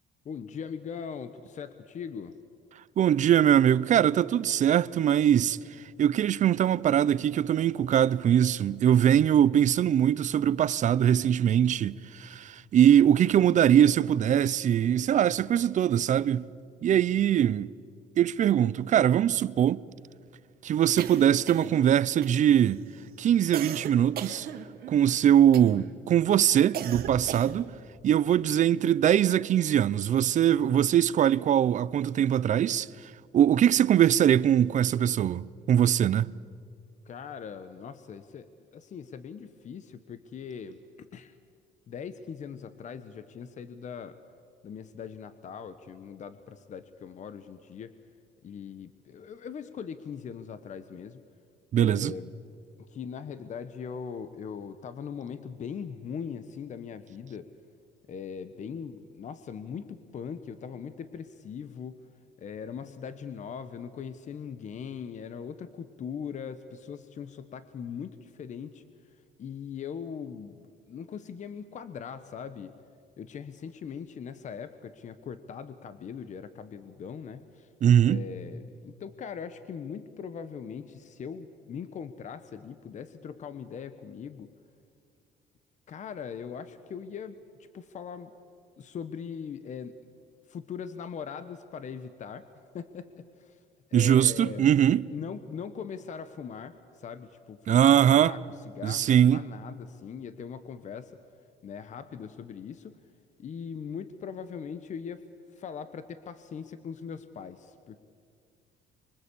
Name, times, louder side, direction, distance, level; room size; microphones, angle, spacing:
voice 1, 0.2-2.4 17.2-17.3 37.1-41.4 41.9-44.2 44.6-47.9 48.4-51.2 51.8-52.3 52.8-57.5 58.1-62.0 62.4-68.8 69.4-72.7 73.2-77.7 78.1-84.5 85.9-87.4 87.7-88.3 88.8-89.9 90.5-92.5 92.7-93.6 93.9-94.7 95.1-98.4 98.6-101.2 101.6-103.0 103.4-105.2 105.5-108.0, left 7 dB, 45° left, 1.1 m, -40 dB
voice 2, 3.0-5.6 6.0-16.5 16.8-17.7 18.2-19.8 20.6-22.8 23.2-24.5 24.9-27.7 28.0-32.9 33.3-36.3 51.7-52.1 77.8-78.2 93.9-95.1 97.7-98.3 98.8-99.4, right 10 dB, 45° right, 0.6 m, -22 dB
sound 1, 21.0-21.9 22.2-22.7 23.5-25.0 25.5-26.0 26.7-27.8, right 9 dB, 65° right, 1.6 m, -38 dB
25.5 x 23.0 x 8.5 m
cardioid pair, 110°, 17 cm